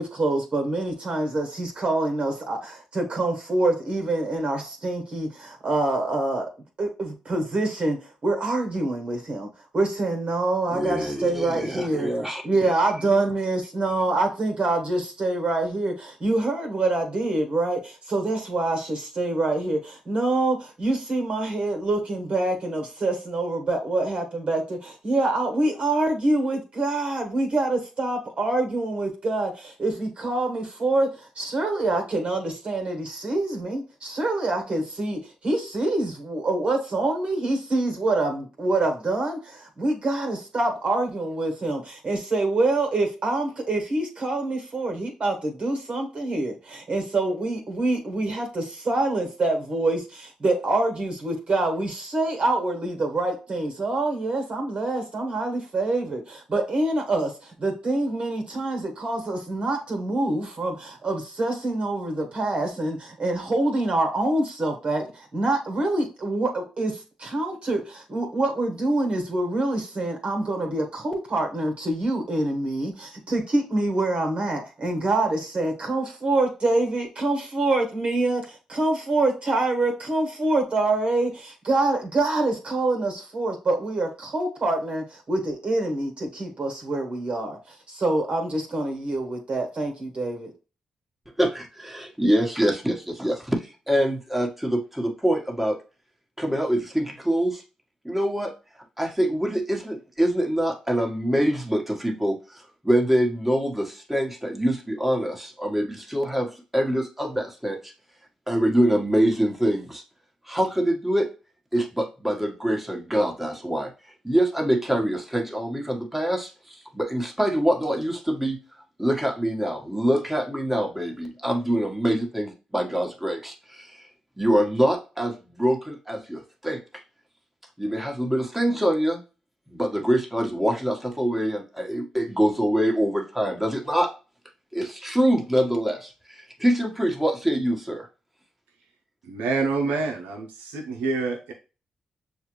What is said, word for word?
clothes, but many times as he's calling us uh, to come forth, even in our stinky uh, uh, position, we're arguing with him. We're saying, no, I got to yeah, stay right yeah, here. Yeah. yeah, I've done this. No, I think I'll just stay right here. You heard what I did, right? So that's why I should stay right here. No, you see my head looking back and obsessing over back what happened back there. Yeah, I, we argue with God. We got to stop arguing with God. If he called me forth, surely I can understand that he sees me. Surely I can see, he sees what's on me. He sees what I'm, what I've done. We got to stop arguing with him and say, well, if I'm, if he's calling me forward, he about to do something here. And so we, we, we have to silence that voice that argues with God. We say outwardly the right things. Oh yes, I'm blessed. I'm highly favored. But in us, the thing many times that causes us not to move from obsessing over the past and, and holding our own self back, not really is counter. What we're doing is we're really saying, I'm going to be a co-partner to you, enemy, to keep me where I'm at. And God is saying, come forth, David. Come forth, Mia. Come forth, Tyra. Come forth, R A. God, God is calling us forth, but we are co-partner with the enemy to keep us where we are. So I'm just going to yield with that. Thank you, David. yes, yes, yes, yes, yes. And uh, to the to the point about coming out with stinky clothes, you know what? I think wouldn't it, isn't it, isn't it not an amazement to people when they know the stench that used to be on us, or maybe still have evidence of that stench, and we're doing amazing things? How can they do it? It's but by the grace of God. That's why. Yes, I may carry a stench on me from the past, but in spite of what, what used to be, look at me now. Look at me now, baby. I'm doing amazing things by God's grace. You are not as broken as you think. You may have a little bit of stench on you, but the grace of God is washing that stuff away, and it, it goes away over time. Does it not? It's true nonetheless. Teach and preach, what say you, sir? Man, oh man, I'm sitting here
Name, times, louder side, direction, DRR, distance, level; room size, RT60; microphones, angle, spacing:
voice 1, 0.0-6.5 6.8-9.5 9.7-87.6 87.9-90.5, right 2 dB, 50° right, 3 dB, 1.4 m, -26 dB
voice 2, 10.7-12.4 91.4-95.8 96.4-97.6 98.0-98.5 99.0-107.9 108.5-110.0 110.4-111.3 111.7-113.9 114.2-118.6 119.0-124.1 124.4-126.8 127.8-129.2 129.7-134.1 134.7-138.1, equal, 5° right, 1 dB, 1.4 m, -25 dB
voice 3, 139.2-141.5, right 3 dB, 85° right, 2 dB, 0.5 m, -27 dB
6.5 x 2.4 x 3.1 m, 0.33 s
supercardioid pair, 45°, 2 cm